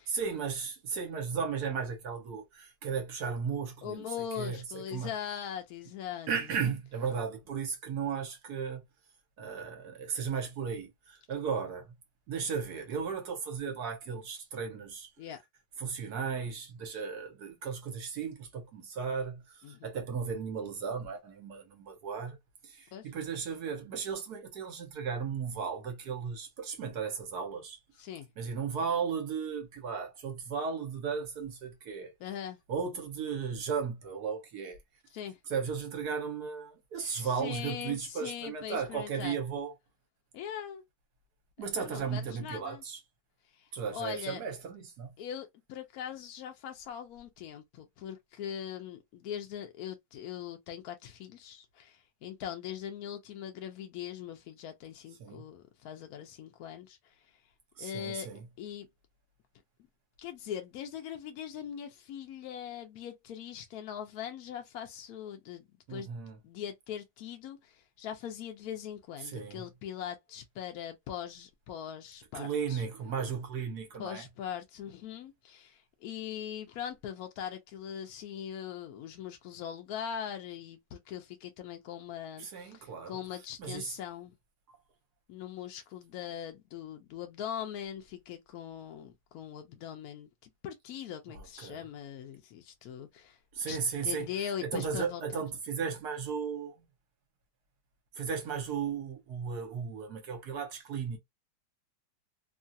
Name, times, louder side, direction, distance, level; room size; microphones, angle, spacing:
voice 1, 0.1-4.1 4.4-5.1 6.3-8.8 9.4-11.9 12.3-15.1 15.8-22.4 22.6-27.8 28.4-32.1 32.7-34.8 35.5-39.7 41.6-43.0 43.7-45.1 55.2-55.4 57.8-58.4 65.9-66.4 69.2-69.6 72.3-74.2 82.4-83.2 83.6-84.0 84.7-84.8 91.3-91.8 93.5-94.3 94.6-96.8 98.2-101.2, right 6 dB, 65° right, 1.2 m, -35 dB
voice 2, 3.8-6.3 6.6-6.7 15.2-15.4 19.6-19.9 22.9-23.1 28.0-28.3 32.2-32.6 35.1-35.4 37.0-39.4 40.3-40.8 41.6-42.8 43.5-44.4 45.2-57.1 57.8-58.3 58.6-58.9 60.2-66.1 66.4-72.8 74.0-84.4 85.3-93.4 93.7-93.8 94.0-95.4, left 9 dB, 70° left, 0.9 m, -41 dB
3.0 x 2.3 x 2.6 m
omnidirectional pair, 1.9 m